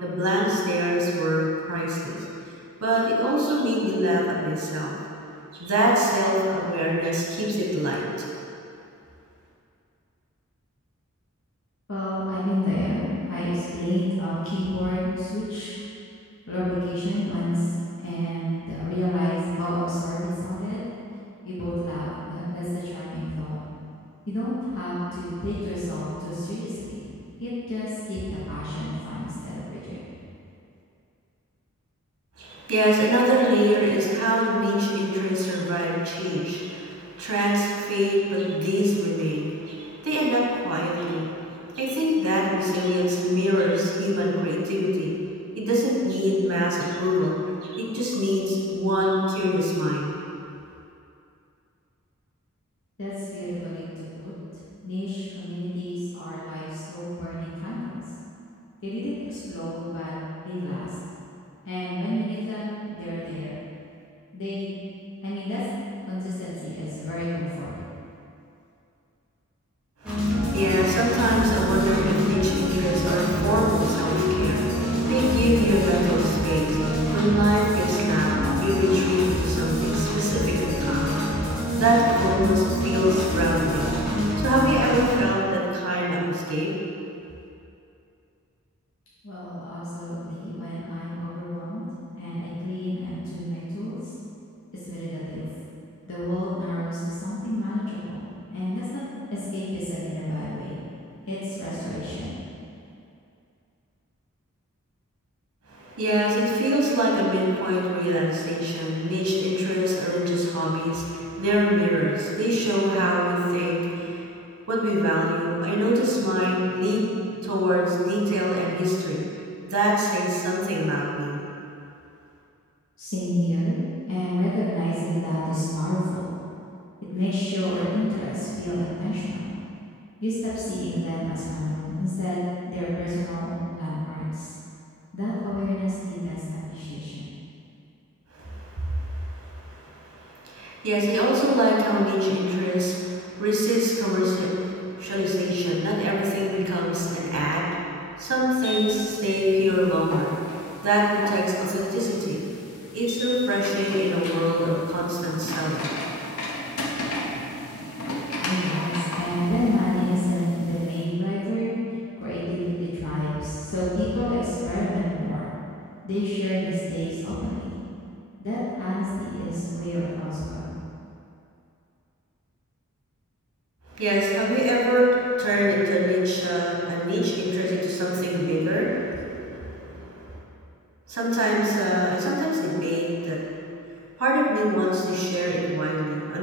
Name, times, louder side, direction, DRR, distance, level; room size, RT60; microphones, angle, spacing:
voice 1, 0.0-2.2 2.8-5.0 5.5-8.0 32.4-41.4 41.7-45.1 45.5-47.3 47.6-50.1 70.0-83.9 84.4-86.7 105.7-114.3 114.7-119.2 119.6-121.4 138.3-147.9 148.2-150.3 150.8-152.4 152.9-155.9 173.9-180.4 181.1-183.5 184.2-186.4, equal, 85° right, -3 dB, 1.2 m, -24 dB
voice 2, 11.9-15.8 16.5-17.6 18.0-20.8 21.4-23.6 24.3-27.0 27.4-30.0 53.0-54.3 54.8-58.0 58.8-60.1 60.4-60.9 61.6-63.6 64.3-64.7 65.2-65.6 66.0-67.8 89.2-91.8 92.2-94.0 94.9-95.5 96.1-99.0 99.3-100.8 101.3-102.3 123.0-126.3 127.1-129.5 130.2-134.5 135.1-137.2 158.4-161.8 162.2-165.5 166.0-167.7 168.4-170.7, left 1 dB, 55° left, -9 dB, 1.1 m, -29 dB
sound 1, 70.0-85.2, equal, 5° right, 1.3 m, -26 dB
sound 2, 148.6-161.0, left 1 dB, 85° left, 0.9 m, -35 dB
7.0 x 3.5 x 4.7 m, 2.6 s
head